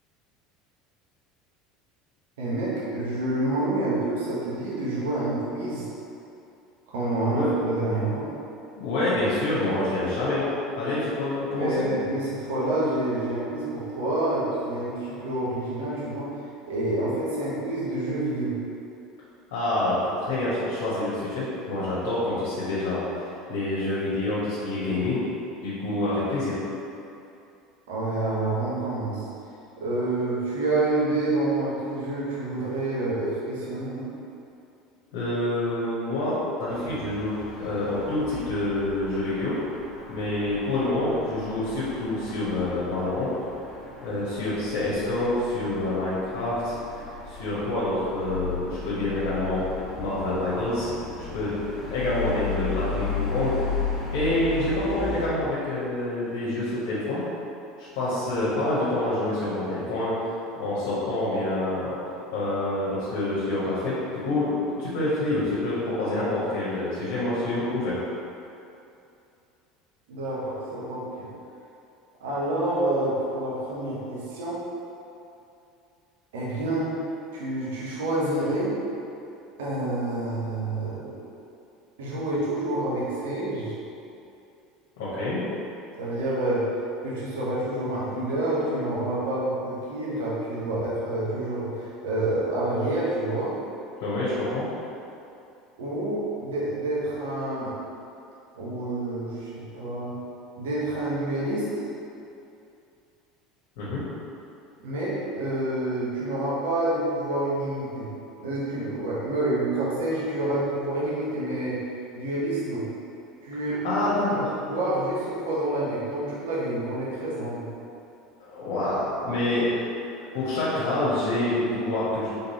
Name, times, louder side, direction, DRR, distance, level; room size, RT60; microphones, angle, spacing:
voice 1, 2.4-5.9 6.9-8.3 11.6-16.3 16.6-18.6 27.9-29.3 29.8-34.1 58.1-58.2 70.1-71.3 72.2-74.6 76.3-76.9 77.3-78.7 79.6-81.2 82.0-83.7 86.0-86.6 87.0-93.5 95.8-97.7 98.5-100.2 100.6-101.8 104.8-108.1 108.4-111.8 112.1-112.8 113.4-114.0 114.3-117.7, right 1 dB, 80° right, -7 dB, 1.0 m, -28 dB
voice 2, 8.7-11.9 19.5-23.2 23.5-25.2 25.6-26.6 35.1-39.6 40.1-43.3 44.0-49.6 50.0-50.9 51.3-51.5 51.9-53.6 54.1-57.2 57.8-60.3 60.6-61.9 62.3-64.0 64.2-64.5 64.8-68.0 85.0-85.4 94.0-94.6 103.8-104.0 113.8-114.5 118.4-119.9 120.3-122.3, left 2 dB, 75° left, -9 dB, 1.1 m, -27 dB
sound 1, 36.7-55.3, left 4 dB, 35° left, 1.3 m, -35 dB
3.9 x 3.5 x 2.9 m, 2.7 s
hypercardioid pair, 85°, 0 cm